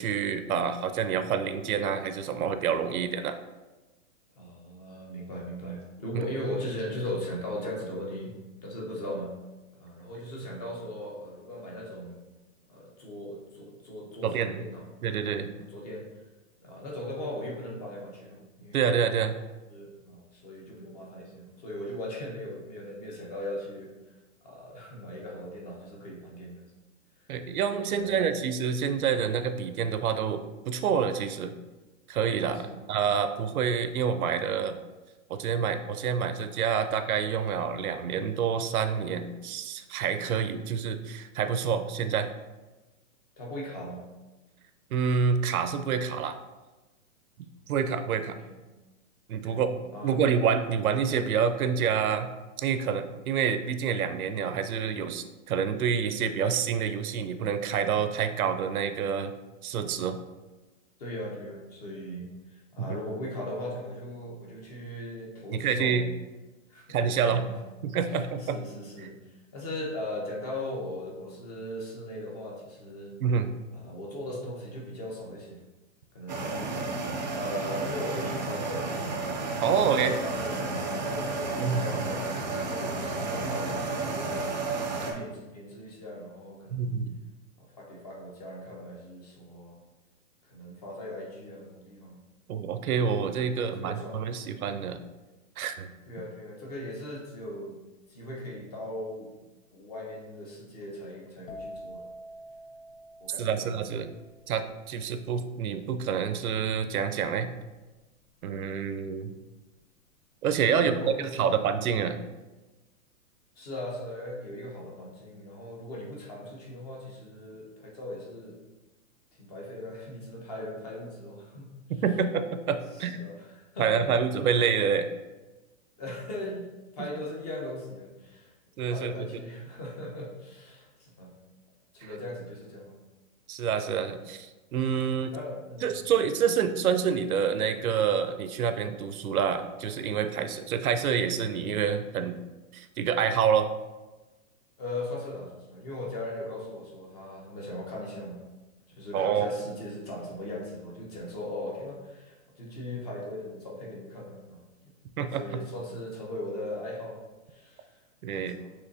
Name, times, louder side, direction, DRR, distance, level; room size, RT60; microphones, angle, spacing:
voice 1, 0.0-3.4 6.1-6.2 14.2-14.6 15.0-15.5 18.7-19.4 27.3-31.6 32.1-34.8 35.3-42.3 44.9-46.4 47.7-48.4 49.3-49.7 50.0-52.3 52.6-59.3 59.6-60.2 62.9-63.0 65.5-66.0 66.9-67.4 67.8-68.6 69.0-69.1 73.2-73.5 79.6-80.1 81.6-81.9 86.7-87.2 92.5-95.0 95.6-96.3 103.4-104.1 104.5-107.5 108.4-109.3 110.4-112.2 121.9-123.2 123.8-125.1 127.0-127.1 128.8-129.4 132.0-132.1 133.5-135.3 135.8-142.4 142.7-143.7 149.1-149.5 155.2-155.4 158.2-158.6, right 7 dB, 80° right, 10 dB, 0.6 m, -27 dB
voice 2, 4.4-8.3 8.6-9.3 9.8-12.2 12.7-14.9 15.7-16.1 16.6-18.9 19.7-23.9 24.4-26.7 27.9-28.3 32.5-32.8 43.4-44.0 48.5-48.6 49.4-49.6 49.9-50.2 61.0-66.2 66.7-67.6 68.1-69.2 69.5-73.1 73.7-75.6 76.1-76.9 77.3-79.0 79.6-84.4 85.0-87.0 87.6-89.8 90.5-92.2 93.5-94.3 96.1-97.8 98.1-99.3 99.7-102.1 103.2-103.7 110.7-111.9 113.6-118.6 119.4-121.7 123.0-123.5 123.7-124.1 126.0-128.5 128.9-131.3 131.9-133.0 135.3-136.1 144.8-148.4 149.0-154.6 155.4-157.2 157.5-157.9 158.4-158.7, left 1 dB, 30° left, -2 dB, 0.8 m, -39 dB
sound 1, 76.3-85.1, right 3 dB, 35° right, 0.4 m, -32 dB
sound 2, 101.5-109.0 109.3-109.8, equal, 65° left, 0.6 m, -47 dB
6.3 x 3.0 x 2.7 m, 1.1 s
hypercardioid pair, 165°, 42 cm